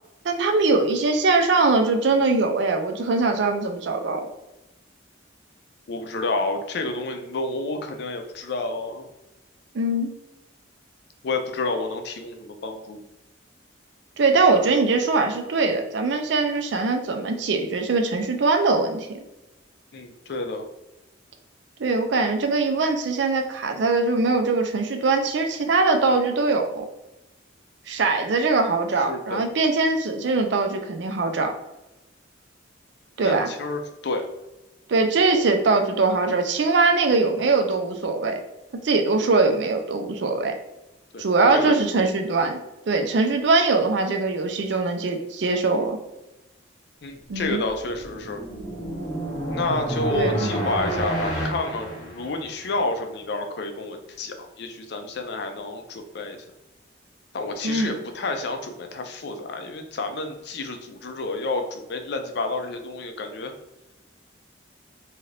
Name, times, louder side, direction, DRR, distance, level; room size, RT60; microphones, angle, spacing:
voice 1, 0.2-4.3 9.7-10.1 14.2-19.2 21.8-26.9 27.9-31.5 33.2-33.5 34.9-38.4 38.8-40.5 41.2-42.6 42.9-46.0 47.3-47.6 50.1-50.5 57.6-58.0, right 3 dB, 65° right, 5 dB, 0.4 m, -22 dB
voice 2, 5.9-9.1 11.2-13.0 19.9-20.7 29.1-29.4 33.2-34.3 41.1-41.3 41.5-41.7 47.0-48.4 49.5-56.4 57.3-63.5, left 2 dB, 55° left, 5 dB, 0.4 m, -29 dB
sound 1, 47.7-52.7, right 1 dB, 20° left, 1.1 m, -30 dB
2.7 x 2.5 x 3.2 m, 0.97 s
head